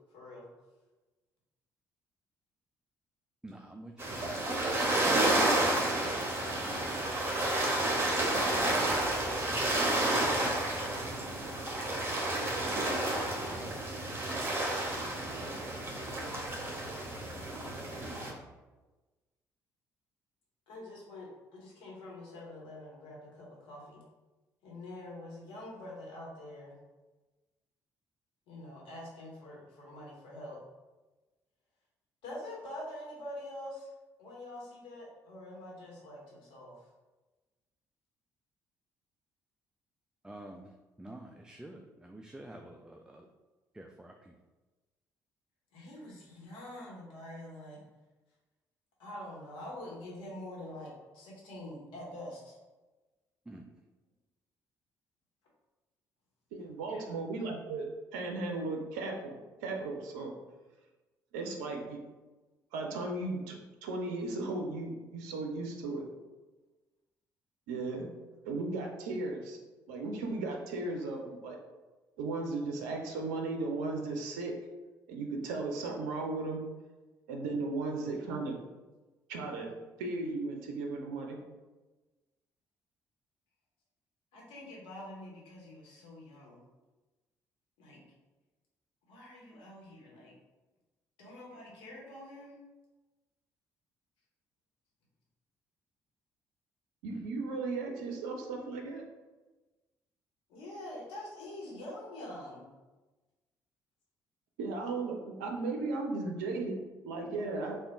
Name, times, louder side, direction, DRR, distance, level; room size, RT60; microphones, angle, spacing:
voice 1, 0.1-0.5 20.7-24.0 24.6-26.8 28.5-30.6 32.2-33.9 34.2-36.8 45.7-47.8 49.0-52.6 56.9-57.1 84.3-86.6 87.8-88.0 89.1-90.3 91.2-92.6 100.5-102.7, left 1 dB, 65° left, -3 dB, 1.2 m, -45 dB
voice 2, 3.4-4.1 9.2-9.6 40.2-43.3 43.7-44.3 53.5-53.7 97.1-97.2, right 1 dB, 5° right, 3 dB, 0.3 m, -49 dB
sound 1, 4.0-18.3, right 1 dB, 25° right, 1.1 m, -30 dB
voice 3, 56.5-60.3 61.3-62.0 62.7-63.6 63.8-66.1 67.7-68.1 68.4-69.6 69.9-71.6 72.2-74.5 75.1-76.6 77.3-78.6 79.3-79.7 80.0-81.4 97.0-99.0 104.6-107.8, right 3 dB, 75° right, 2 dB, 0.5 m, -36 dB
3.5 x 2.4 x 3.6 m, 1.2 s
hypercardioid pair, 45°, 9 cm